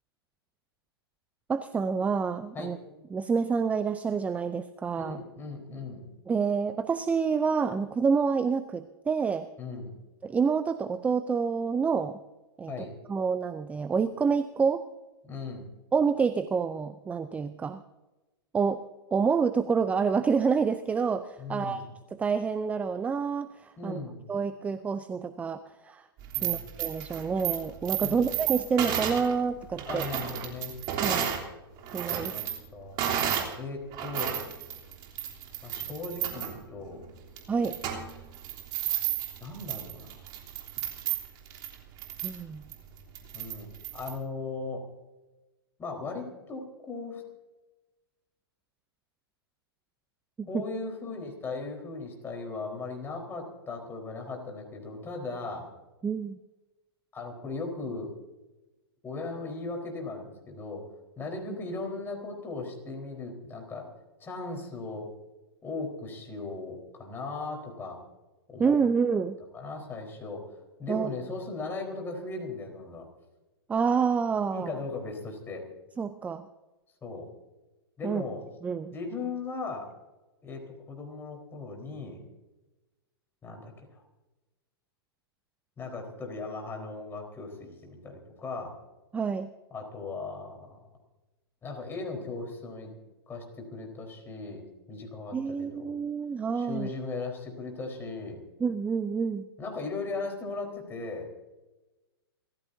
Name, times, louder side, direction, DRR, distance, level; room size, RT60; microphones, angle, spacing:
voice 1, 1.5-2.8 3.1-5.2 6.3-9.5 10.2-12.2 12.6-12.7 13.1-14.8 15.9-17.8 18.5-18.8 19.1-21.8 22.1-24.0 24.3-26.1 26.4-30.1 31.0-31.2 31.9-32.3 37.5-37.8 42.2-42.6 50.4-50.6 56.0-56.4 68.6-69.4 70.9-71.1 73.7-74.7 76.0-76.5 78.0-78.2 78.6-78.9 89.1-89.5 95.3-96.9 98.6-99.4, right 5 dB, 10° right, 12 dB, 0.5 m, -28 dB
voice 2, 5.0-6.1 9.6-10.0 12.7-12.9 15.2-15.7 21.4-21.9 23.8-24.3 26.3-26.7 28.0-28.3 29.9-30.7 31.0-31.4 32.1-33.0 33.6-34.4 35.6-37.1 39.4-40.3 43.3-44.8 45.8-47.2 50.5-55.7 57.1-58.1 59.0-60.8 61.2-63.9 64.2-65.1 65.6-68.0 68.5-68.8 69.5-70.4 70.8-73.0 74.5-75.6 77.0-77.3 78.0-78.4 78.9-79.9 80.4-82.2 83.4-84.0 85.8-88.7 89.7-90.8 91.6-92.9 93.3-96.0 96.5-98.4 99.6-101.3, left 3 dB, 15° left, 2 dB, 4.3 m, -38 dB
sound 1, 26.2-31.4 31.8-33.6 33.9-44.2, right 10 dB, 35° right, 3.3 m, -33 dB
29.0 x 14.5 x 2.7 m, 1.1 s
hypercardioid pair, 125°, 13 cm